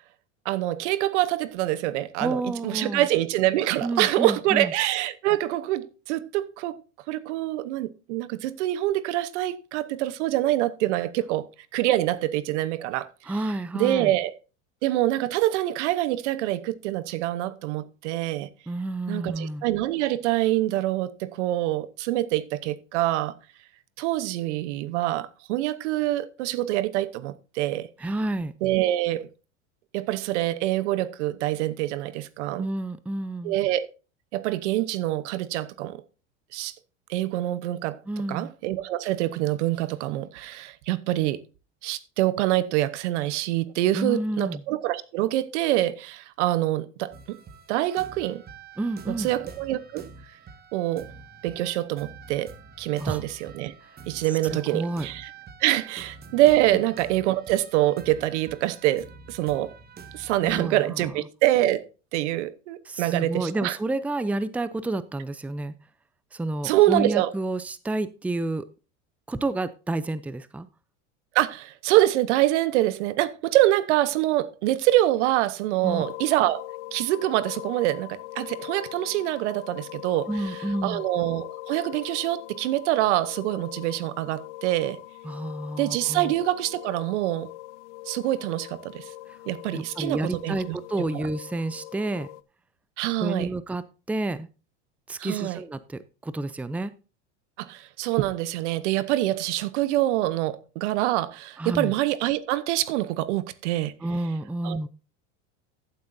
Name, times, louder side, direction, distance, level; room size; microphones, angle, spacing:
voice 1, 0.4-6.8 7.1-11.5 11.7-13.1 13.7-14.3 14.8-18.5 19.1-23.4 24.0-27.9 28.6-29.3 29.9-32.7 33.4-33.9 34.3-36.0 36.5-36.7 37.1-38.0 38.3-41.4 41.8-47.4 47.7-48.4 49.2-50.1 50.7-51.1 51.4-53.7 54.1-55.3 55.6-59.7 60.1-63.8 66.6-67.3 71.3-76.6 76.9-80.3 80.8-85.0 85.8-87.5 88.1-89.1 89.5-90.8 91.1-91.2 93.0-93.5 95.2-95.6 97.6-103.9 104.6-104.9, right 15 dB, 75° right, 1.0 m, -25 dB
voice 2, 2.2-3.1 3.8-4.7 13.2-14.1 18.7-19.7 28.0-28.5 32.6-33.6 38.1-38.5 43.9-44.6 48.8-49.3 53.0-53.2 54.3-54.4 54.7-55.1 60.4-61.1 62.9-65.7 66.3-68.7 69.3-70.7 75.8-76.1 80.3-81.0 85.2-86.3 89.3-89.4 89.7-92.3 93.2-94.5 95.1-96.9 101.6-101.9 104.0-104.9, right 2 dB, 5° right, 0.6 m, -30 dB
sound 1, 47.1-60.7, right 5 dB, 25° right, 1.3 m, -47 dB
sound 2, 75.8-92.4, left 17 dB, 75° left, 0.8 m, -41 dB
15.0 x 8.0 x 2.7 m
supercardioid pair, 105°, 36 cm